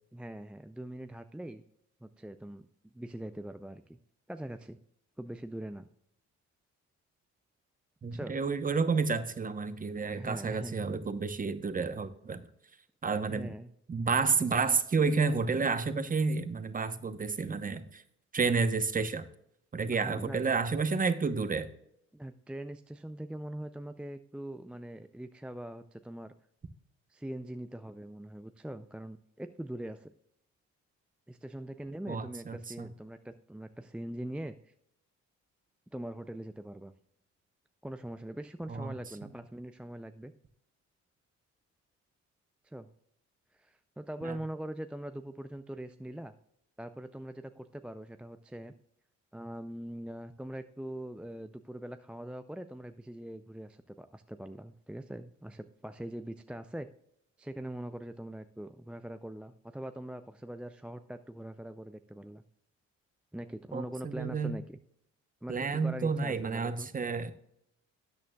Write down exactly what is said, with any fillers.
হ্যাঁ হ্যাঁ, দুই মিনিট হাঁটলেই হচ্ছে তুমি বিচে যাইতে পারবা আর কি, কাছাকাছি, খুব বেশি দূরে না। বুঝছো? এ ওই ওইরকমই চাচ্ছিলাম আর কি, যে হ্যাঁ কাছাকাছি হ্যাঁ হবে, খুব বেশি দূরে হবে না। আর মানে হ্যাঁ বাস বাস কি ওইখানে হোটেলের আশেপাশেই, মানে বাস বলতেছি মানে ট্রেনের যে স্টেশন, ওটা কি আ- না হোটেলের আশেপাশে না একটু দূরে? না, ট্রেন স্টেশন থেকে মনে হয় তোমাকে একটু মানে রিক্সা বা হচ্ছে তোমার সিএনজি নিতে হবে মনে হয়, বুঝছো? কারণ একটু দূরে আছে। স্টেশন থেকে নেমে ও তুমি আচ্ছা একটা সি আচ্ছা। তোমরা একটা তোমরা একটা সিএনজি নিয়ে তোমার হোটেলে যেতে পারবা। কোনো সমস্যা নেই, বেশিক্ষণ ও সময় লাগবে আচ্ছা। না, পাঁচ মিনিট সময় লাগবে। বুঝছো? তো তারপরে হ্যাঁ মনে করো যে তোমরা দুপুর পর্যন্ত রেস্ট নিলা। তারপরে তোমরা যেটা করতে পারো সেটা হচ্ছে আম, আহ, তোমরা একটু আহ, দুপুরবেলা খাওয়া দাওয়া করে তোমরা বিচে যেয়ে ঘুরে আসতে পা- আসতে পারলা, ঠিক আছে? আশেপাশে যে বিচটা আছে সেখানে মনে করো যে তোমরা একটু ঘোরাফেরা করলা, অথবা তোমরা কক্সবাজার শহরটা একটু ঘোরাফেরা করে দেখতে পারলা। নাকি তো অন্য কোনো প্ল্যান আছে কক্সবাজার নাকি? তোমার কি কি প্ল্যান করার তো ইচ্ছা নাই, আছে মানে বলো তো? হচ্ছে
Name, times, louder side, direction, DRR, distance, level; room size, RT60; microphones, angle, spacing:
voice 1, 0.1-1.6 2.0-4.0 4.3-4.8 5.2-5.9 8.1-8.4 10.1-10.7 13.3-13.7 19.9-20.4 22.1-26.3 27.1-30.1 31.3-34.7 35.9-36.9 37.8-40.3 42.6-42.9 43.5-46.3 46.8-48.7 49.3-56.9 57.4-62.4 63.3-64.8 65.4-66.9, right 1 dB, 5° right, 9 dB, 0.4 m, -42 dB
voice 2, 8.0-12.4 13.0-13.5 13.9-18.0 18.3-19.2 19.7-21.7 32.1-32.9 38.7-38.9 44.2-44.4 63.7-64.6 65.5-67.3, right 4 dB, 30° right, 11 dB, 0.9 m, -30 dB
12.5 x 8.4 x 2.3 m, 0.75 s
cardioid pair, 90°, 30 cm